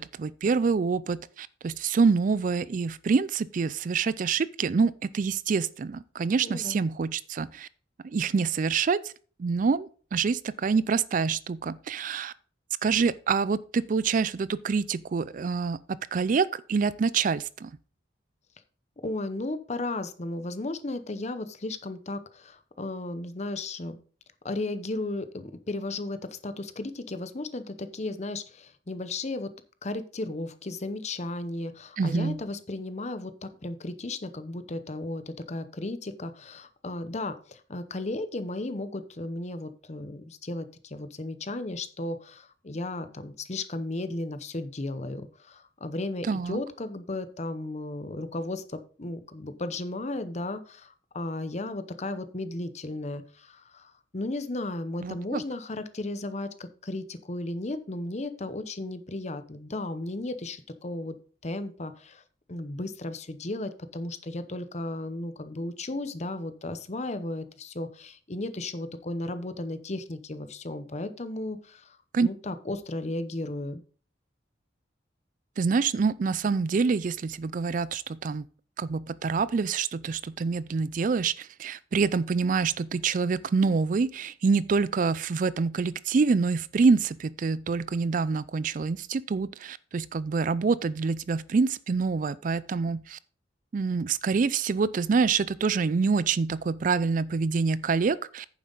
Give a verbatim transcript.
это твой первый опыт, то есть всё новое. И, в принципе, совершать ошибки, ну, это естественно. Конечно, Ну да. всем хочется, а, их не совершать, но жизнь такая непростая штука. Скажи, а вот ты получаешь вот эту критику, э, от коллег или от начальства? Ой, ну, по-разному. Возможно, это я вот слишком так, а, ну, знаешь, э, реагирую, м, перевожу в это в статус критики. Возможно, это такие, знаешь, небольшие вот корректировки, замечания, а я Мгм. это воспринимаю вот так прям критично, как будто это, о, это такая критика. А, да, а, коллеги мои могут мне вот, э, сделать такие вот замечания, что я там слишком медленно всё делаю. А время идёт, Так. как бы там, э, руководство, ну, как бы поджимает, да, а я вот такая вот медлительная. Ну, не знаю, м это Вот можно как. охарактеризовать как критику или нет, но мне это очень неприятно. Да, у меня нет ещё такого вот темпа, м, быстро всё делать, потому что я только, ну, как бы учусь, да, вот осваиваю это всё, и нет ещё вот такой наработанной техники во всём, поэтому, Кон ну, так, остро реагирую. Ты знаешь, ну, на самом деле, если тебе говорят, что там как бы поторапливайся, что ты что-то медленно делаешь, при этом понимая, что ты человек новый, и не только ф в этом коллективе, но и в принципе ты только недавно окончила институт, то есть как бы работа для тебя в принципе новая. Поэтому, м, скорее всего, ты знаешь, это тоже не очень такое правильное поведение коллег.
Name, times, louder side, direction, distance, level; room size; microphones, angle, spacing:
voice 1, 0.0-7.7 8.0-9.1 9.4-12.3 12.8-17.7 32.0-32.4 46.2-46.6 55.0-55.4 72.1-72.3 75.6-78.4 78.8-93.2 93.7-98.5, right 5 dB, 45° right, 0.4 m, -26 dB
voice 2, 6.4-6.8 19.0-24.0 24.4-29.5 29.8-61.2 61.4-62.2 62.5-73.8, left 2 dB, 35° left, 0.8 m, -35 dB
9.4 x 7.2 x 3.9 m
head